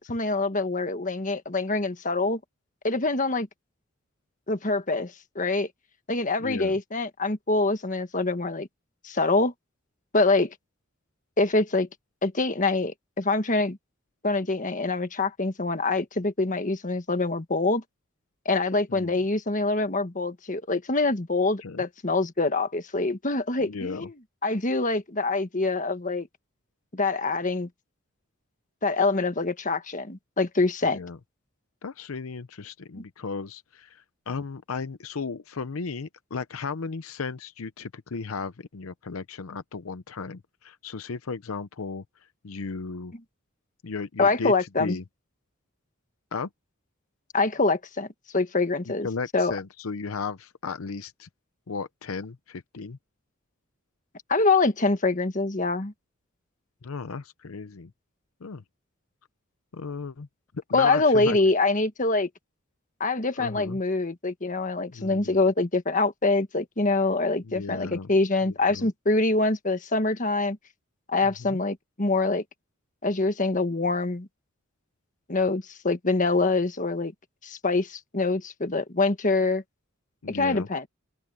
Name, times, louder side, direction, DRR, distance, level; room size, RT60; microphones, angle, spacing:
voice 1, 0.1-2.4 2.8-3.5 4.5-5.7 6.1-8.7 9.0-9.5 10.1-10.5 11.4-11.9 12.2-13.8 14.2-17.8 18.4-24.1 24.4-26.3 26.9-27.7 28.8-31.0 44.2-45.0 47.3-48.1 48.3-49.1 49.3-49.6 54.3-55.9 60.7-62.3 63.0-70.6 71.1-72.4 73.0-74.3 75.3-77.1 77.4-79.6 80.3-80.9, left 3 dB, 40° left, 1.5 m, -25 dB
voice 2, 6.4-6.8 18.9-19.2 21.6-21.8 23.6-24.1 30.9-31.2 31.8-42.0 42.4-43.1 43.8-45.0 46.3-46.5 48.9-51.3 51.7-53.0 56.8-57.9 58.4-58.6 59.7-60.3 60.7-61.4 63.4-63.8 64.9-65.4 67.4-68.1 68.4-68.9 71.2-71.6 80.2-80.7, left 4 dB, 80° left, 0.7 m, -35 dB
open air
head